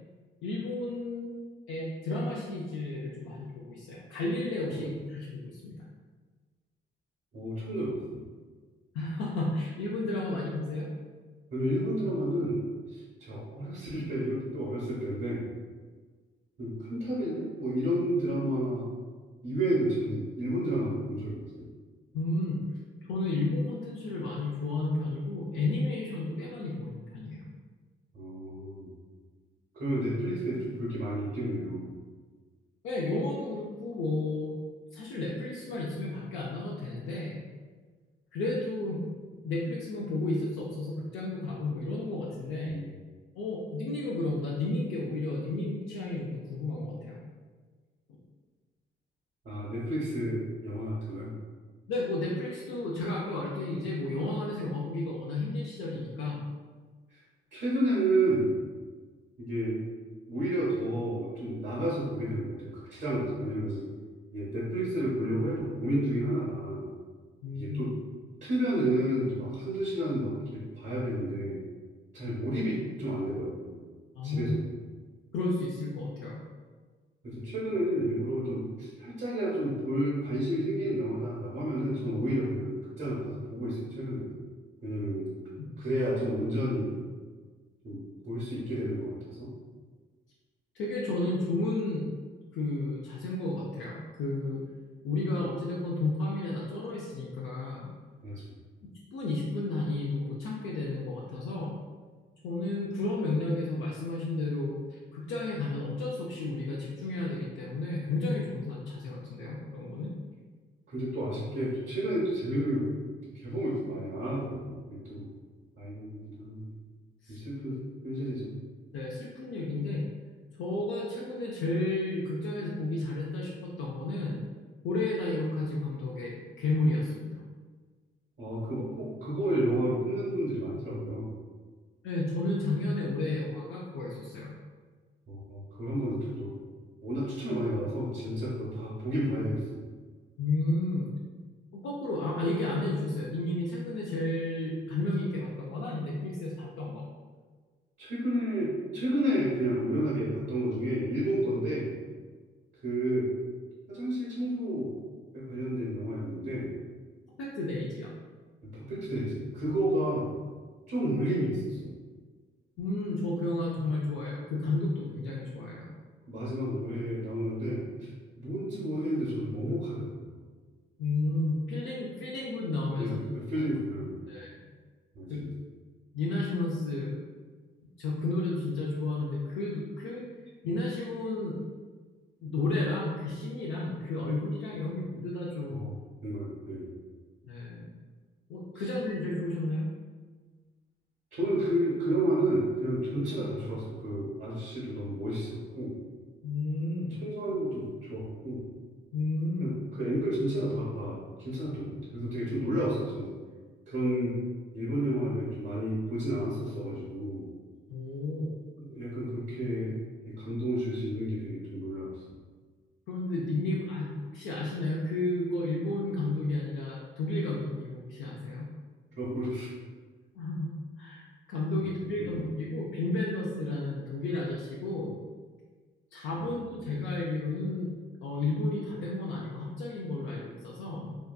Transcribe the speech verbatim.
일본의 드라마 시리즈를 좀 많이 보고 있어요. 갈릴레오 시리즈 다시 보고 있습니다. 어 처음 들어봤어요. 일본 드라마 많이 보세요? 저는 일본 드라마는 제가 어렸을 때, 이것도 어렸을 때인데 그 칸타빌레 뭐 이런 드라마 이외에는 저는 일본 드라마를 본 적이 없어요. 음, 저는 일본 콘텐츠를 많이 좋아하는 편이고 애니메이션도 꽤 많이 보는 편이에요. 어 그러면 넷플릭스에 좀 볼 게 많이 있겠네요. 네, 영화도 그렇고 뭐 사실 넷플릭스만 있으면 밖에 안 나가도 되는데 그래도 넷플릭스만 보고 있을 수 없어서 극장도 가고 뭐 이러는 것 같은데 음. 어, 닉님은 그럼 난 닉님께 오히려 닉님 취향이 좀 더 궁금한 것 같아요. 아 넷플릭스 영화 같은 거요? 네, 뭐 넷플릭스도 제가 아까 말했더니 이제 뭐 영화관에서 영화 보기가 워낙 힘든 시절이니까 최근에는 이게 오히려 더 좀 나가서 보게 되는 것 같아요. 극장 같은 거. 왜냐면 이게 넷플릭스를 보려고 해도 고민 중에 하나가 이게 또 음, 틀면은 또 막 한두 시간 막 이렇게 봐야 되는데 잘 몰입이 좀 안 되더라고요. 아, 집에서. 그럴 수 있을 것 같아요. 그래서 최근에는 일부러 좀 살짝이라도 좀 볼 관심이 생기는 영화다라고 하면은 저는 오히려 그냥 극장을 가서 보고 있어요, 최근에는. 왜냐면은 그래야 좀 온전히 좀 볼 수 있게 되는 것 같아서. 되게 저는 좋은 그 자세인 것 같아요. 그 우리가 어찌됐건 도파민에다 쩔어 있으니까 맞아요. 십 분, 이십 분 단위도 못 참게 되는 것 같아서 저는 그런 맥락에서 말씀하신 대로 극장에 가면 어쩔 수 없이 우리가 집중해야 되기 때문에 굉장히 좋은 사- 자세 같은데요. 그런 거는. 근데 또 아쉽게 또 최근에 또 재밌는 거 개봉을 또 많이 안 하더라고요. 이게 또 많이긴 하는데 좀 슬픈 현실이죠. 네, 슬픈 얘기인데 저가 최근에 제일 극장에서 보기 잘했다 싶었던 거는 고레에다 히로카즈 감독의 괴물이었습니다. 어, 그 막, 꼭 그걸 영화로 꼽는 분들이 많더라고요. 네, 저는 작년에 올해의 영화가 그거였었어요. 어, 그런 거는 저도 워낙 추천을 많이 받아서 진짜 그거 다 보긴 봐야 되겠어요. 음, 어, 거꾸로 아, 아, 얘기 안 해주셨어요. 닉님이 최근에 제일 감명 있게 봤던 거나 아니면 넷플릭스에서 봤던 거. 최근에, 최근에 그냥 우연하게 봤던 것 중에 일본 건데, 그 화장실 청소에 관련된 영화였는데, 퍼펙트 데이지요. 퍼펙트 데이즈. 그거가 좀 울림이 있었어요. 음, 저 그 영화 정말 좋아해요. 그 감독도 굉장히 좋아해요. 마지막 노래 나오는데, 뭔지 모르겠는데 저는 먹먹하더라고요. 음, 필링 필링 굿 나오면서 예, 필링 굿. 예, 네, 그 맞아요. 니나 시몬스 저 그 노래도 진짜 좋아하는데 그 그 니나 시몬 노래랑 그 씬이랑 그 얼굴이랑 이런 게 모두 다 좀, 어, 정말, 네. 네. 어, 그 장면이 제일 좋으셨나요? 저는 그, 그 영화는 그냥 전체가 다 좋았어요. 그 아저씨도 너무 멋있었고, 음, 청소하는 것도 좋았고, 그냥 음, 그 앵글 전체가 다 괜찮았던 것 같아요. 그래서 되게 좀 놀라웠어요. 저는 그런 일본 영화를 좀 많이 보진 않았었어가지고, 오. 약간 그렇게 감동을 줄 수 있는 게 되게 좀 놀라웠어요. 그런데 닉님 아, 혹시 아시나요? 그거 일본 감독이 아니라 독일 감독인 거 혹시 아세요? 그거 몰랐어요. 감독이 독일 음, 감독이고 빈 벤더스라는 독일 아저씨고 자본도 제가 알기로는 어, 일본이 다 된 건 아니고 합작인 걸로 알고 있어서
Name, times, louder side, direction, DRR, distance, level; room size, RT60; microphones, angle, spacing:
voice 1, 0.4-1.3 1.7-5.8 8.9-10.9 22.1-22.6 23.1-27.4 32.8-34.5 34.9-37.4 38.3-39.0 39.4-42.8 43.4-47.2 51.9-56.4 67.4-67.9 74.2-74.5 75.3-76.4 85.6-85.7 90.7-92.1 92.5-94.6 95.0-97.9 99.1-101.8 102.4-110.1 117.2-117.4 118.9-120.1 120.6-124.4 124.8-127.4 132.0-134.5 140.4-141.1 141.7-147.1 157.4-158.1 162.8-165.9 171.0-173.2 173.5-173.6 174.3-174.6 175.3-175.5 176.1-177.2 178.0-180.2 180.6-181.6 182.4-185.9 187.5-187.9 188.5-189.9 196.4-197.2 199.1-199.7 207.9-208.5 213.1-218.7 220.4-220.7 221.0-221.2 221.5-225.2 226.1-227.9 228.2-231.2, left 2 dB, 80° left, -5 dB, 0.4 m, -32 dB
voice 2, 7.3-8.2 11.5-15.5 16.6-18.9 19.4-21.7 28.1-28.9 29.7-31.9 42.7-42.9 49.4-51.3 57.1-57.2 57.5-58.6 59.4-59.8 60.3-63.8 64.3-66.9 67.6-67.9 68.4-71.6 72.1-73.7 74.2-74.7 77.2-84.3 84.8-85.3 85.8-87.0 87.8-89.5 98.2-98.4 110.9-112.9 113.3-115.3 115.8-116.7 117.3-118.5 128.4-131.3 135.3-136.5 137.0-139.8 148.0-151.9 152.8-153.4 153.9-154.9 155.3-156.7 158.6-160.3 160.9-161.9 166.3-170.2 172.9-174.2 175.1-175.5 185.7-185.9 186.2-186.9 191.3-195.9 197.2-198.7 199.6-203.3 203.9-204.4 204.7-207.5 208.8-210.0 210.2-212.1 219.2-219.7 221.8-221.9 222.2-222.4, right 1 dB, 60° right, -6 dB, 0.8 m, -31 dB
2.8 x 2.3 x 2.3 m, 1.4 s
cardioid pair, 90°, 20 cm